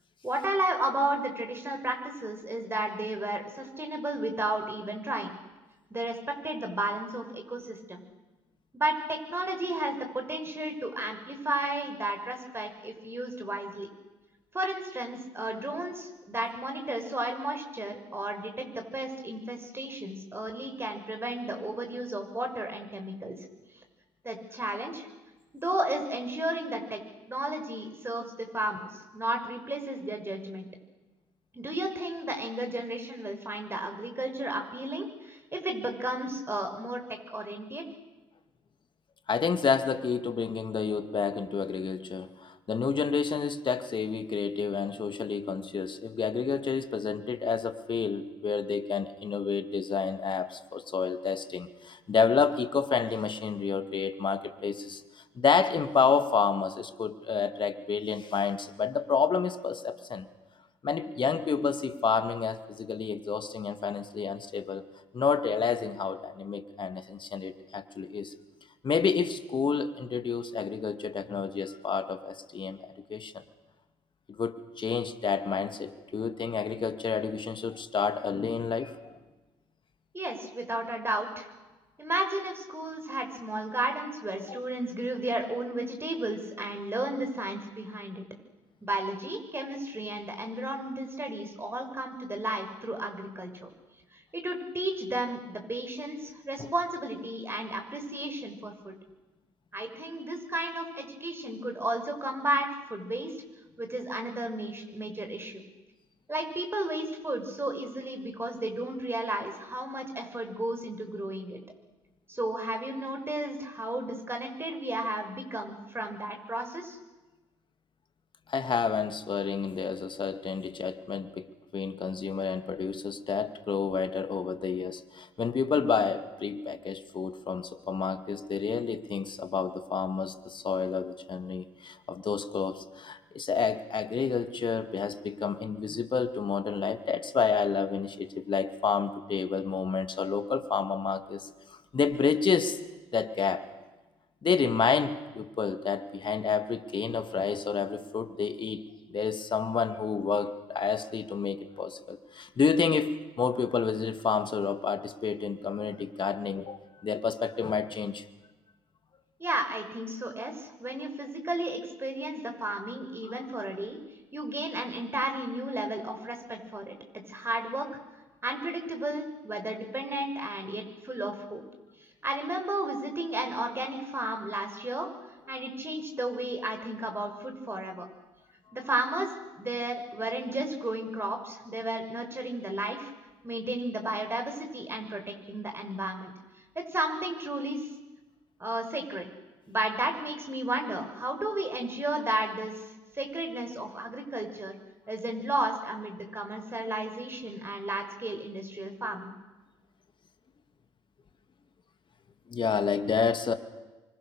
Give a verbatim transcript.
What I love about the traditional practices is that they were sustainable without even trying. They respected the balance of ecosystem. But technology has the potential to amplify that respect if used wisely. For instance, uh, drones that monitor soil moisture or detect the pest infestations early can prevent the overuse of water and chemicals. The challenge, though, is ensuring that technology serves the farmers, not replaces their judgment. Do you think the younger generation will find the agriculture appealing if it becomes uh, more tech oriented? I think that's the key to bringing the youth back into agriculture. The new generation is tech savvy, creative, and socially conscious. If agriculture is presented as a field where they can innovate, design apps for soil testing, develop eco friendly machinery, or create marketplaces that empower farmers, it could uh, attract brilliant minds. But the problem is perception. Many young people see farming as physically exhausting and financially unstable, not realizing how dynamic and essential it actually is. Maybe if school introduced agriculture technology as part of S T M education, it would change that mindset. Do you think agriculture education should start early in life? Yes, without a doubt. Imagine if schools had small gardens where students grew their own vegetables and learned the science behind it. Biology, chemistry, and the environmental studies all come to the life through agriculture. It would teach them the patience, responsibility, and appreciation for food. I think this kind of education could also combat food waste, which is another ma- major issue. Like people waste food so easily because they don't realize how much effort goes into growing it. So, have you noticed how disconnected we have become from that process? I have, and swearing there's a certain detachment between consumer and producers that grow wider over the years. When people buy pre-packaged food from supermarkets, they rarely think about the farmers, the soil, or the journey of those crops. It's ag- agriculture has become invisible to modern life. That's why I love initiatives like farm to table movements or local farmer markets. They bridges that gap. They remind people that behind every grain of rice or every fruit they eat, there is someone who worked tirelessly to make it possible. Do you think if more people visit farms or participate in community gardening, their perspective might change? Yeah, I think so. Yes. When you physically experience the farming, even for a day, you gain an entirely new level of respect for it. It's hard work, unpredictable, weather dependent, and yet full of hope. I remember visiting an organic farm last year, and it changed the way I think about food forever. The farmers there weren't just growing crops, they were nurturing the life, maintaining the biodiversity, and protecting the environment. It's something truly uh, sacred. But that makes me wonder, how do we ensure that this sacredness of agriculture isn't lost amid the commercialization and large scale industrial farming? Yeah, like that's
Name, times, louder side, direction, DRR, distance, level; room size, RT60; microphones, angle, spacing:
voice 1, 0.2-5.3 5.9-8.1 8.7-13.9 14.5-23.4 24.2-25.1 25.5-27.0 27.3-30.7 31.5-37.8 80.1-81.5 82.0-88.2 88.8-93.7 94.1-99.0 99.7-103.3 103.8-105.6 106.3-111.6 112.3-117.0 159.4-164.0 164.3-167.9 168.4-171.6 172.2-175.1 175.5-178.1 178.7-183.1 183.4-186.3 186.7-187.9 188.6-189.3 189.7-194.7 195.1-199.3, right 1 dB, 20° right, 6 dB, 6.6 m, -33 dB
voice 2, 39.3-55.0 55.4-60.3 60.8-64.8 65.1-68.3 68.8-73.3 74.4-79.2 84.4-84.6 96.6-96.7 118.5-121.5 121.7-142.8 143.1-143.6 144.4-148.8 149.1-158.2 202.5-203.5, left 6 dB, 40° left, 9 dB, 2.3 m, -29 dB
29.5 x 24.5 x 6.9 m, 1.1 s
hypercardioid pair, 50°, 13 cm